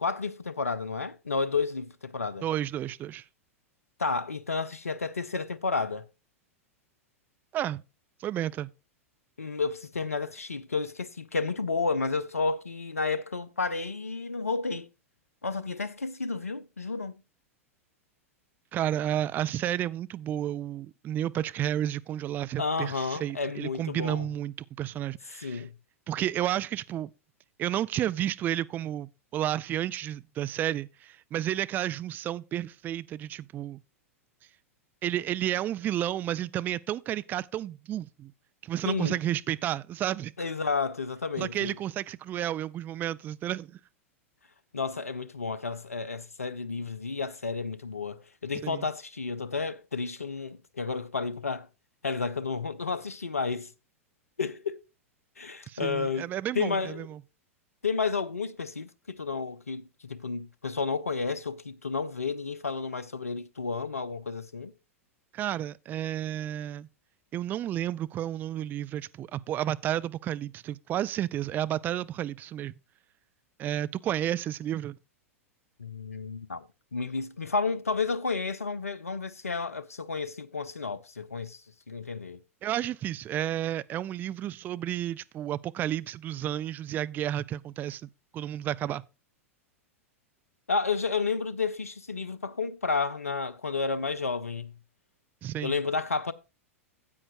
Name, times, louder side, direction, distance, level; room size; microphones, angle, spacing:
voice 1, 0.0-2.4 4.0-6.0 9.4-14.9 15.4-17.2 22.6-24.2 25.3-25.7 38.8-39.2 40.4-41.8 44.7-51.7 52.0-53.7 54.4-54.8 55.4-56.3 56.5-57.1 57.8-64.7 75.8-81.6 81.9-82.4 90.7-94.7 95.6-96.3, left 4 dB, 80° left, 0.6 m, -31 dB
voice 2, 2.4-3.2 7.5-7.8 8.2-8.7 18.7-25.6 26.1-27.1 27.6-33.8 35.0-38.3 38.6-40.3 41.4-43.8 48.6-48.8 55.7-57.2 65.3-66.9 67.3-72.7 73.6-75.0 82.6-89.0 95.4-95.8, right 12 dB, 25° right, 0.4 m, -31 dB
13.0 x 8.6 x 2.5 m
figure-of-eight pair, 95°, 8 cm